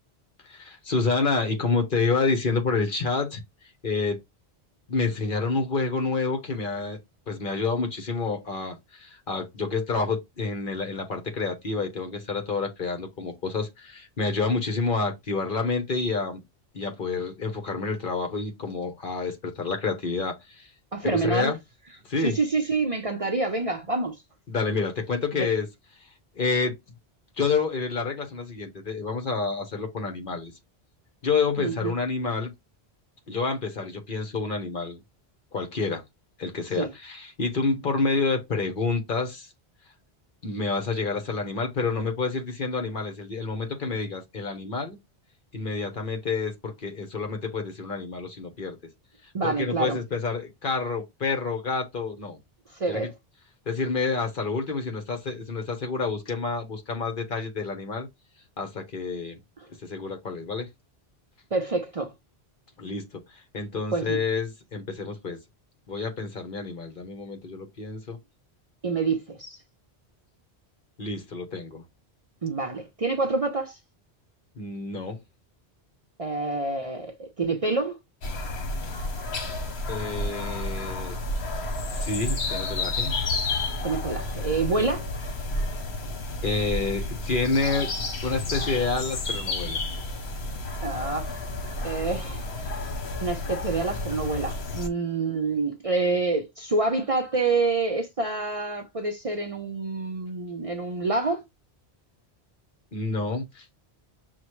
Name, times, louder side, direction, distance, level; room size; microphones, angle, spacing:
voice 1, 0.5-3.4 3.8-4.2 4.9-7.0 7.3-16.4 16.7-20.7 21.0-21.5 22.1-22.4 24.5-25.7 26.4-26.7 27.4-30.5 31.2-32.5 33.3-35.0 35.5-36.0 36.4-39.5 40.4-45.0 45.5-48.8 49.4-52.4 52.9-53.1 53.7-58.1 58.6-59.4 59.8-60.7 62.8-63.2 63.5-65.4 65.9-68.2 71.0-71.8 74.6-75.2 79.9-81.2 81.9-83.2 86.4-87.9 88.2-89.8 102.9-103.7, left 4 dB, 55° left, 1.1 m, -28 dB
voice 2, 20.9-21.5 22.2-24.2 25.3-25.5 31.6-31.9 36.8-36.9 49.3-50.0 52.7-53.1 59.6-59.7 61.5-62.1 63.9-64.2 68.8-69.6 72.4-73.8 76.2-78.0 83.8-85.1 90.8-91.3 91.8-92.9 93.2-101.4, right 3 dB, 40° right, 0.6 m, -27 dB
sound 1, 78.2-94.9, left 2 dB, 80° left, 1.1 m, -31 dB
6.1 x 2.2 x 3.0 m
omnidirectional pair, 1.1 m